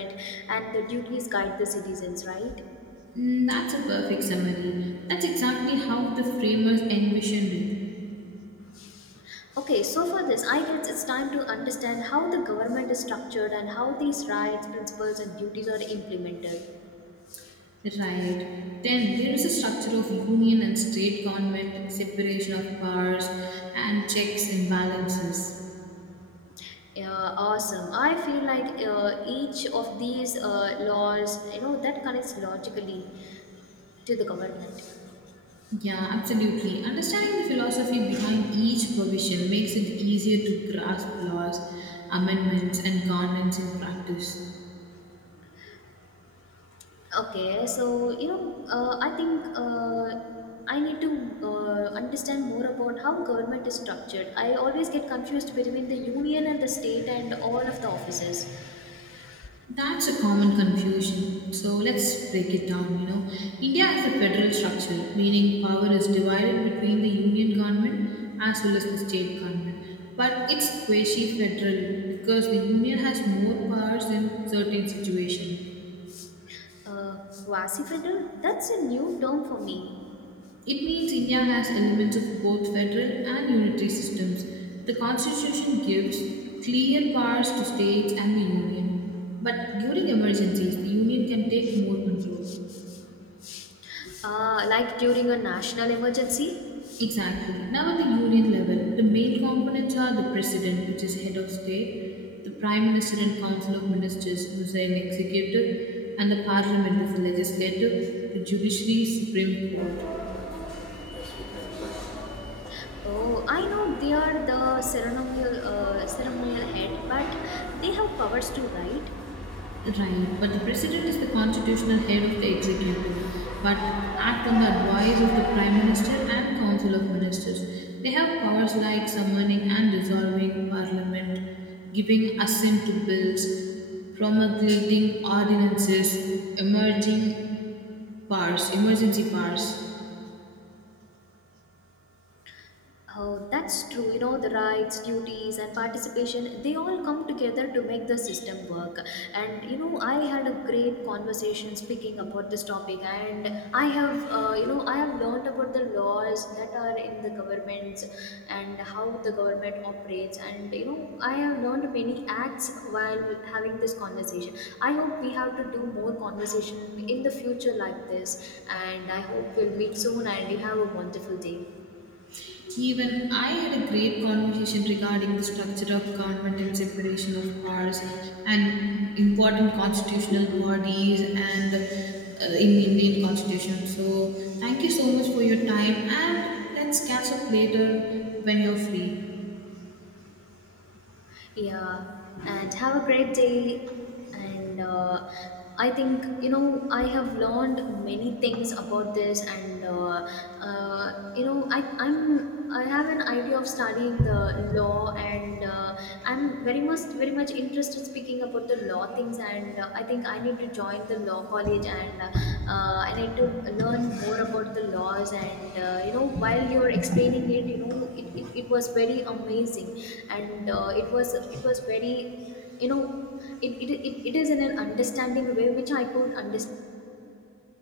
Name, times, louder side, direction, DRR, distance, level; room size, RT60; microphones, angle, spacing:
voice 1, 0.0-2.5 8.8-16.6 17.3-17.5 26.6-33.4 34.1-35.0 45.5-45.8 47.1-50.2 50.7-59.5 76.1-80.0 92.5-93.0 93.4-96.6 96.9-97.0 112.7-119.1 142.5-142.7 143.1-171.6 172.6-172.8 176.2-176.7 177.6-178.2 180.3-180.6 189.9-190.0 191.3-192.1 192.4-193.9 194.3-222.3 222.8-223.1 223.4-226.7, left 3 dB, 70° left, 10 dB, 0.7 m, -28 dB
voice 2, 3.1-4.8 5.1-7.6 17.8-18.4 18.8-25.5 35.7-44.4 59.7-68.0 68.4-71.9 72.3-75.6 80.7-84.4 84.9-86.2 86.6-88.9 89.4-92.4 97.0-101.9 102.4-105.7 106.2-108.0 108.3-110.0 119.8-123.9 124.2-131.4 131.9-133.5 134.2-136.2 136.6-137.4 138.3-139.8 172.3-188.0 188.4-189.1 204.2-204.3 212.3-212.4 216.5-216.6 217.1-217.2 218.4-218.5, equal, 65° right, 3 dB, 1.3 m, -25 dB
sound 1, 109.8-126.3, left 1 dB, 5° left, 1.9 m, -35 dB
19.5 x 11.0 x 4.5 m, 3.0 s
head